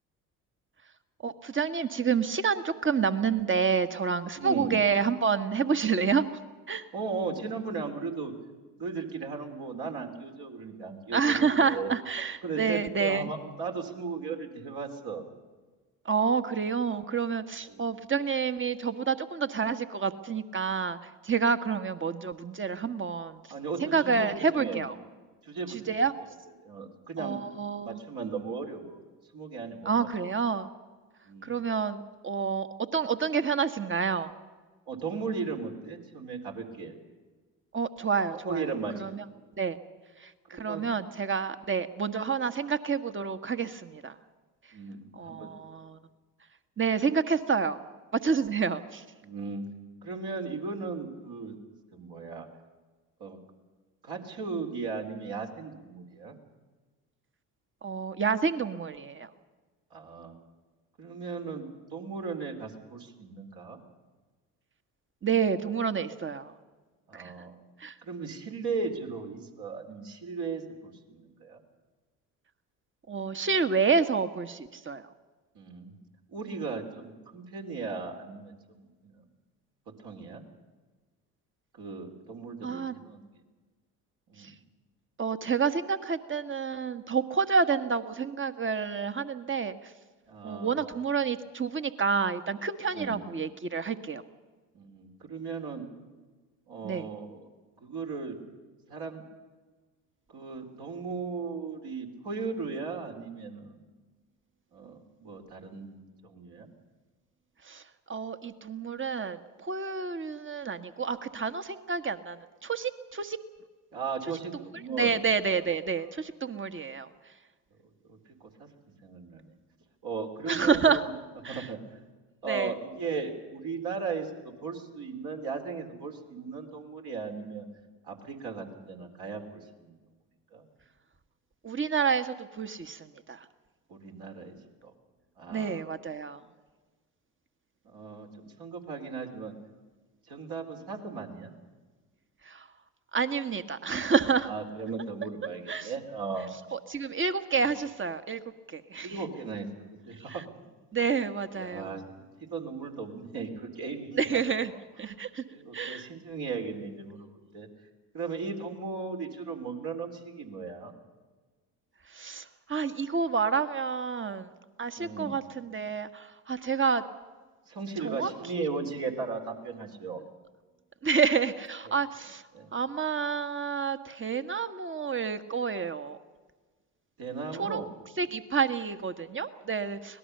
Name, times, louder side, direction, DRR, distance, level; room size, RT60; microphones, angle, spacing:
voice 1, 1.2-6.3 6.7-6.9 11.1-13.3 16.0-23.4 23.8-24.9 25.7-26.1 27.2-28.0 29.8-30.7 31.4-34.3 37.7-38.7 39.0-39.2 39.6-39.8 40.2-44.2 45.1-46.0 46.8-47.8 48.1-49.0 57.8-59.3 65.2-66.5 67.1-67.5 67.8-68.0 73.1-75.1 82.6-83.0 84.4-84.5 85.2-89.9 90.4-94.2 96.8-97.1 107.6-113.4 114.9-117.3 120.5-121.0 121.4-121.7 122.4-122.7 131.6-133.5 135.5-136.4 142.4-142.7 143.1-144.5 145.7-145.9 146.7-148.4 148.7-149.2 150.2-150.4 150.9-152.0 154.1-154.7 155.0-155.4 155.7-156.1 162.1-164.5 164.8-167.0 168.0-168.3 168.6-168.7 171.0-172.5 172.7-176.2 177.6-177.8 178.2-180.2, right 5 dB, 25° right, 10 dB, 1.5 m, -29 dB
voice 2, 4.4-4.8 6.9-8.3 8.8-11.9 12.4-15.2 17.7-17.8 23.5-24.8 25.4-25.8 26.6-27.4 27.8-29.0 29.3-30.1 31.2-31.5 34.9-36.9 38.3-39.0 40.5-40.9 44.7-45.5 49.2-49.6 50.0-51.6 51.9-52.5 53.2-53.4 54.0-56.3 59.9-60.3 61.0-63.8 67.1-67.6 68.0-71.6 75.5-76.0 76.3-79.3 80.0-80.4 81.7-83.3 84.3-84.6 90.3-90.8 92.9-93.2 94.7-95.9 96.7-97.4 97.8-98.4 98.9-99.2 100.3-103.8 104.7-106.7 113.9-115.1 118.0-118.7 119.0-119.4 120.0-121.1 121.5-122.0 122.4-127.7 128.0-130.0 130.5-130.6 133.9-134.6 134.8-134.9 135.4-135.9 137.8-139.5 140.3-141.5 144.5-146.5 149.0-150.4 151.5-152.2 152.5-154.4 154.7-154.8 155.5-157.7 158.1-160.9 165.0-165.4 167.7-170.2 172.5-172.7 177.2-177.9, right 5 dB, 60° right, 1 dB, 3.9 m, -37 dB
25.0 x 18.5 x 6.8 m, 1.3 s
hypercardioid pair, 55°, 45 cm